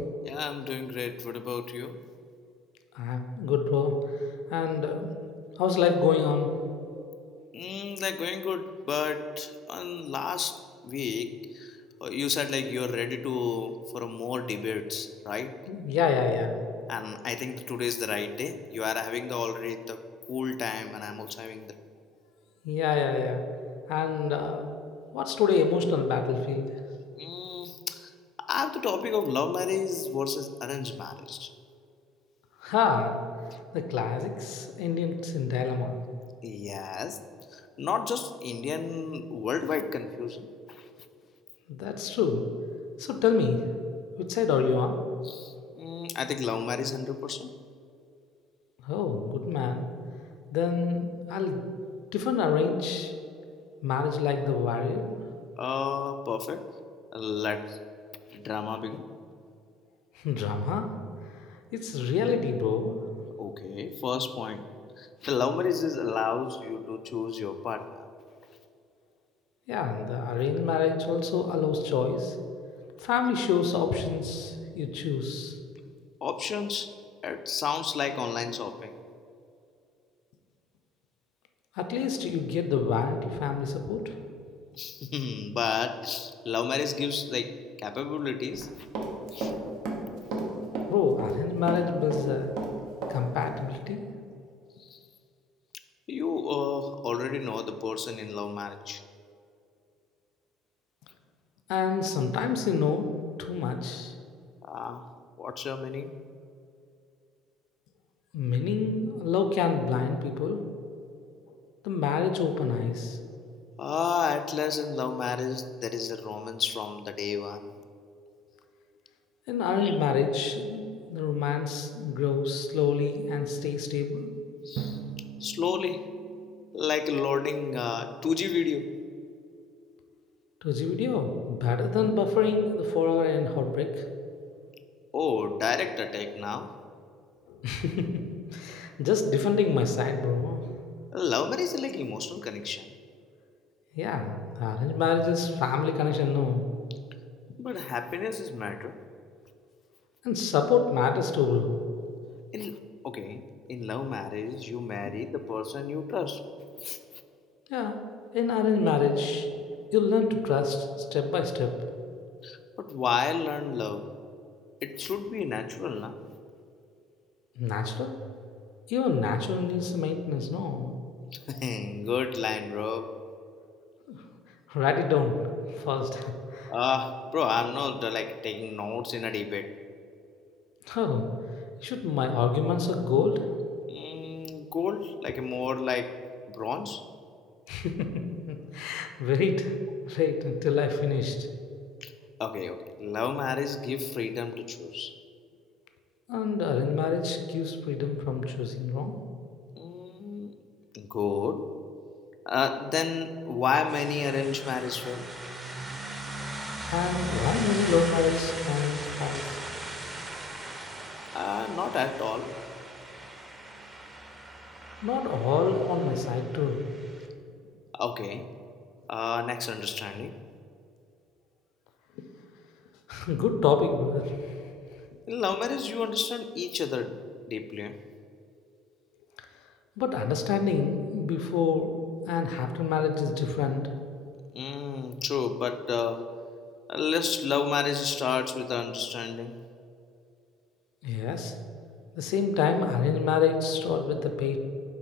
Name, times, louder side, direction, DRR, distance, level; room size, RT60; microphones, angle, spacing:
voice 1, 0.2-2.0 7.5-15.6 16.9-20.0 20.3-21.7 27.2-28.1 28.4-31.5 36.4-37.2 37.5-40.8 45.2-47.5 55.6-56.6 57.1-57.8 58.3-59.1 63.4-64.7 65.0-68.1 76.2-76.9 77.2-78.9 84.7-88.9 89.3-89.5 94.8-95.0 96.1-99.0 104.7-105.0 105.4-106.1 113.8-117.6 119.8-120.0 124.6-125.0 125.4-126.0 126.7-128.9 135.1-136.7 141.1-142.9 147.6-149.0 152.5-152.8 153.0-153.4 153.7-156.4 156.8-157.0 162.4-164.0 164.8-166.2 171.3-173.1 176.7-179.7 183.9-186.2 186.5-187.1 192.0-192.1 192.4-195.2 199.8-200.5 200.9-201.7 202.5-205.3 211.3-212.5 217.9-218.5 219.1-220.4 225.3-227.2 227.5-228.0 234.5-236.2 236.9-239.5, left 6 dB, 35° left, 9 dB, 0.4 m, -31 dB
voice 2, 2.9-5.1 5.6-6.5 15.7-16.6 22.6-23.4 23.9-24.7 25.1-26.7 32.6-33.2 33.7-36.0 41.7-42.4 43.0-43.6 44.2-45.0 48.8-49.9 50.5-51.6 52.1-53.1 53.8-55.2 60.2-60.9 61.7-63.0 69.7-72.3 73.0-75.6 81.8-84.1 90.9-92.5 93.1-94.1 101.7-103.1 103.4-104.1 108.3-110.6 111.8-113.2 119.5-124.3 130.6-134.0 137.5-140.6 143.9-146.6 150.2-151.7 157.7-158.0 158.3-159.5 159.9-161.7 167.6-168.1 168.9-170.9 174.1-174.2 174.7-175.3 175.7-176.7 180.9-181.3 181.8-183.4 187.7-189.7 190.1-191.4 196.3-199.1 206.9-209.6 215.0-216.8 223.1-224.6 230.0-232.0 232.3-233.8 241.0-241.5 242.2-244.6, left 6 dB, 90° left, 8 dB, 0.5 m, -27 dB
Run, 88.5-89.6 89.8-91.4 91.7-93.2 93.5-93.6, right 3 dB, 85° right, 1.0 m, -33 dB
Drum, 124.8-127.5, right 8 dB, 55° right, 0.4 m, -40 dB
sound 1, 203.9-217.3, right 1 dB, 15° right, 0.6 m, -39 dB
9.3 x 3.6 x 4.3 m, 2.5 s
cardioid pair, 165°, 0 cm